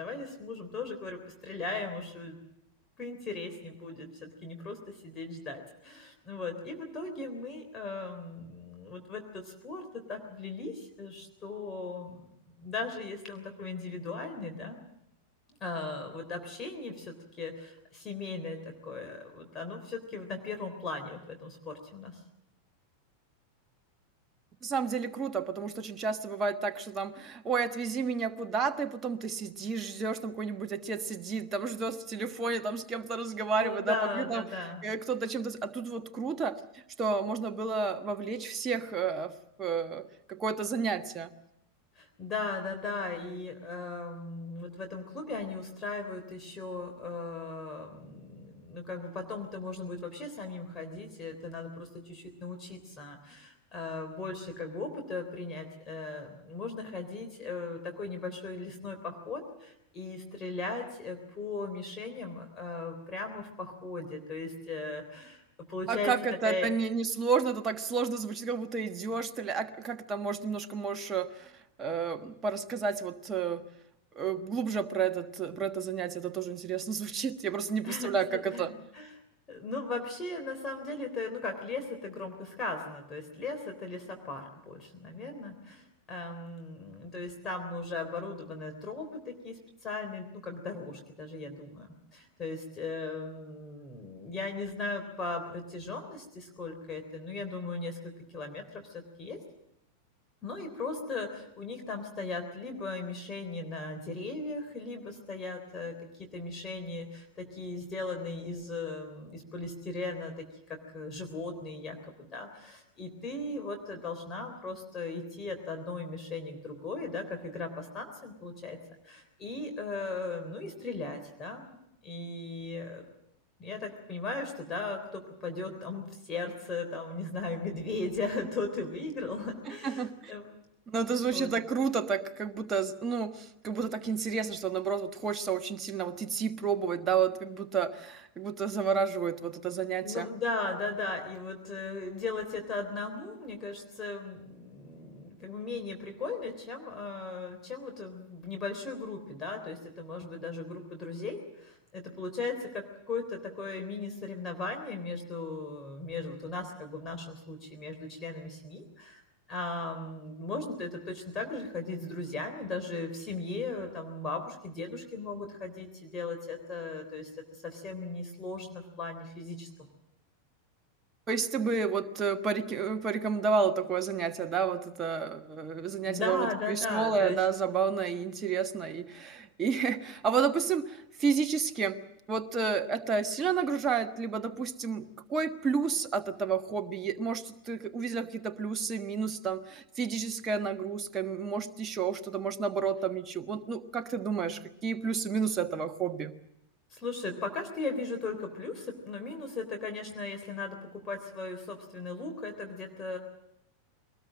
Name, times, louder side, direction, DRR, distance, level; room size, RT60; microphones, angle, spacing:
voice 1, 0.0-2.4 3.0-14.8 15.6-22.2 33.6-34.8 42.0-65.4 65.7-66.1 66.4-66.7 77.8-79.2 79.5-99.4 100.4-118.8 119.0-123.0 123.6-130.6 131.3-131.5 140.0-159.2 159.5-169.7 176.0-177.4 196.9-203.2, left 3 dB, 25° left, 4 dB, 3.6 m, -38 dB
voice 2, 24.6-34.4 34.8-39.3 39.6-41.3 65.9-71.5 71.8-73.6 74.1-78.7 129.8-130.3 130.9-140.3 171.3-182.0 182.3-196.3, right 5 dB, 25° right, 6 dB, 1.3 m, -31 dB
22.5 x 20.0 x 7.6 m, 0.81 s
figure-of-eight pair, 90°, 0 cm